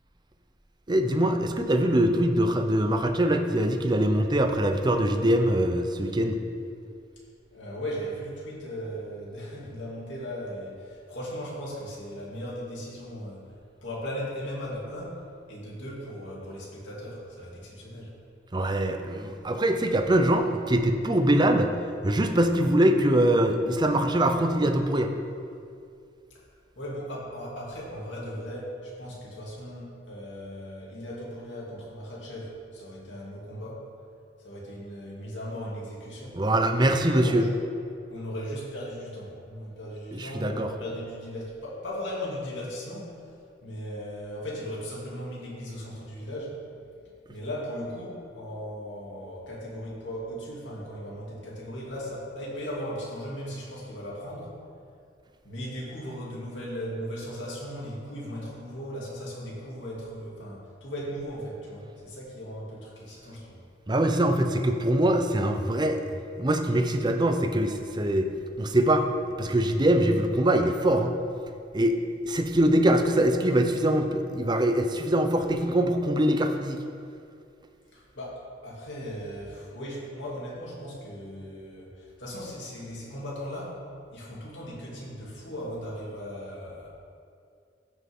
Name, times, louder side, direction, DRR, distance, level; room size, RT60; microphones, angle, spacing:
voice 1, 0.9-6.4 18.5-21.7 22.0-25.1 36.3-37.4 40.1-40.7 63.9-68.3 68.6-71.1 71.7-71.9 72.2-76.8, right 1 dB, 25° right, 5 dB, 0.6 m, -23 dB
voice 2, 7.5-13.5 13.8-15.2 15.5-18.1 26.3-26.5 26.7-33.8 34.4-36.4 37.1-37.6 38.1-43.3 43.6-54.5 55.4-63.6 77.9-83.8 84.1-86.9, equal, 75° left, -5 dB, 2.7 m, -37 dB
15.0 x 6.2 x 3.7 m, 2.4 s
head